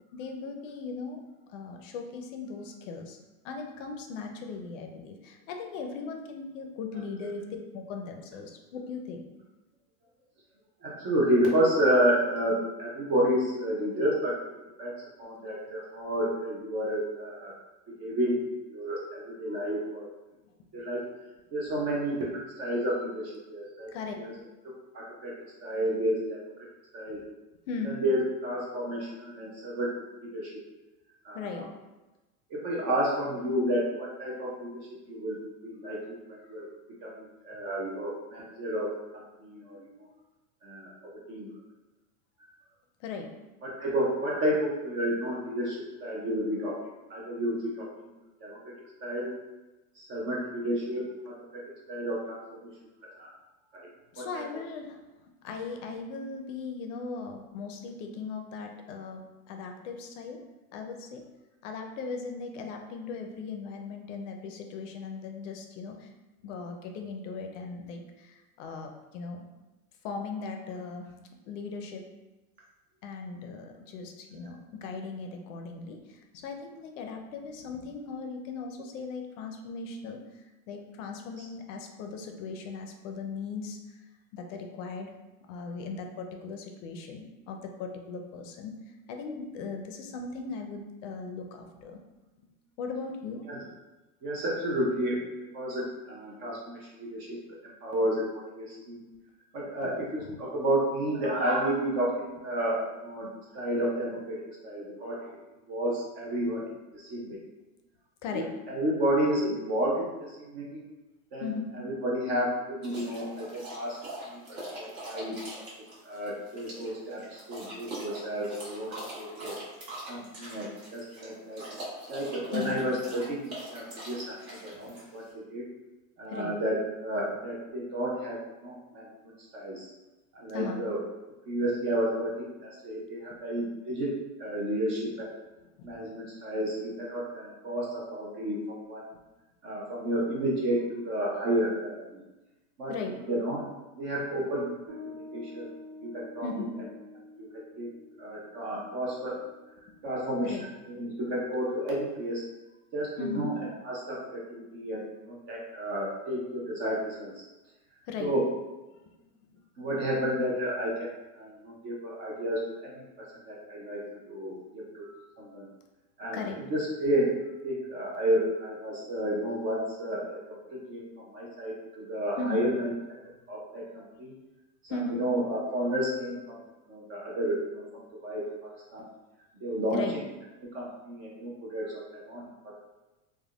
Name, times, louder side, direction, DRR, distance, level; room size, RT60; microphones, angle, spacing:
voice 1, 0.1-1.2 1.5-3.2 3.4-9.2 23.9-24.1 25.6-25.7 27.1-27.2 27.7-28.0 31.3-31.7 36.4-36.5 43.0-43.4 54.1-55.0 55.4-60.4 60.7-61.2 61.6-66.1 66.4-69.5 70.0-72.1 73.0-83.8 84.3-85.1 85.5-92.0 92.4-92.5 92.8-93.4 100.2-100.4 107.3-107.4 108.2-108.5 111.4-111.8 122.5-122.8 126.3-126.5 130.5-130.8 135.8-136.0 139.1-139.2 142.9-143.2 146.4-146.7 149.9-150.0 150.4-150.7 153.2-153.5 158.1-158.3 159.1-159.2 159.5-159.9 166.3-166.6 172.4-172.7 174.9-175.3 179.9-180.1, left 4 dB, 60° left, 4 dB, 0.5 m, -38 dB
voice 2, 10.8-14.4 14.8-14.9 15.2-17.5 17.9-18.4 18.7-20.1 20.7-21.0 21.5-23.9 24.2-24.3 24.9-25.3 25.6-26.7 26.9-27.2 27.8-29.9 30.2-30.6 31.2-31.6 32.5-36.7 37.0-40.1 40.6-40.9 41.3-41.5 43.6-46.8 47.1-48.1 48.4-48.7 49.0-49.3 50.0-51.6 51.9-52.7 53.2-53.3 53.7-53.9 54.2-54.3 93.5-93.6 94.2-95.2 95.5-97.4 97.8-99.0 99.5-103.3 103.5-105.4 105.7-106.7 106.9-107.4 108.3-110.8 111.3-114.0 114.2-115.6 116.0-119.6 120.1-121.6 122.1-125.6 126.2-128.4 128.6-129.9 130.3-131.0 131.5-134.1 134.4-135.3 135.8-139.0 139.6-142.2 142.8-142.9 143.3-143.7 144.0-144.7 145.0-145.7 146.0-146.5 147.4-147.5 147.8-147.9 148.2-149.4 150.0-150.6 150.9-152.4 152.9-153.5 153.8-157.3 158.2-158.4 159.8-161.1 161.3-163.0 163.5-165.7 166.2-167.3 167.6-173.2 173.5-174.3 174.8-176.6 176.9-179.1 179.6-180.0 180.7-182.8, right 1 dB, 30° right, -4 dB, 0.4 m, -31 dB
sound 1, 112.8-125.3, right 1 dB, 50° right, 1.4 m, -43 dB
Piano, 144.9-151.6, left 2 dB, 90° right, 1.1 m, -49 dB
3.4 x 2.2 x 2.3 m, 1.1 s
supercardioid pair, 150°, 43 cm